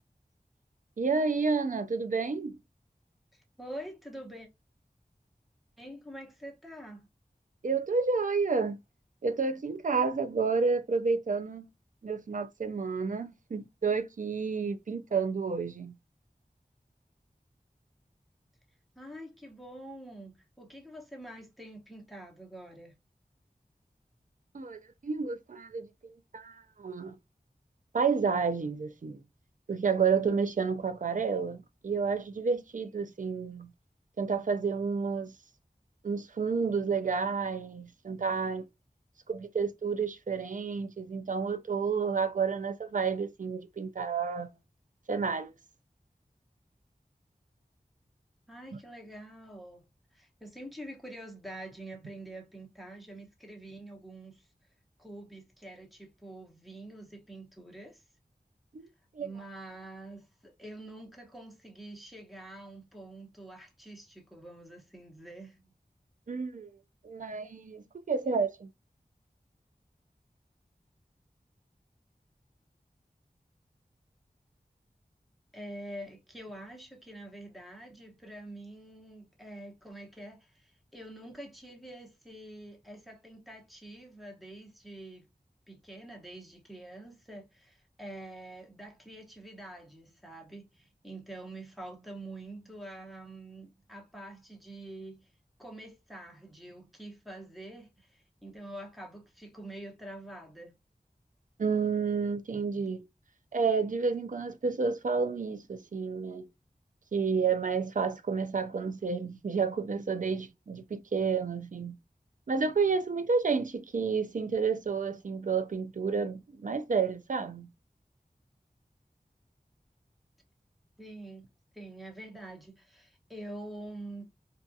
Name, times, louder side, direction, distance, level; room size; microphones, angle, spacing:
voice 1, 1.0-2.6 7.6-8.8 9.2-11.7 12.0-15.9 24.5-27.2 27.9-29.2 29.7-33.7 34.2-35.3 36.0-38.7 39.3-44.5 45.1-45.5 58.7-58.9 59.1-59.3 66.3-66.7 67.0-68.7 101.6-103.1 103.5-106.5 107.1-111.9 112.5-117.7, right 5 dB, 55° right, 0.4 m, -30 dB
voice 2, 3.3-4.5 5.8-7.1 19.0-23.0 48.5-54.5 55.0-58.0 59.2-65.6 75.5-85.3 85.7-95.3 95.6-100.7 121.0-121.5 121.7-124.3, right 1 dB, ahead, 0.9 m, -46 dB
2.4 x 2.3 x 2.6 m
wide cardioid pair, 45°, 16 cm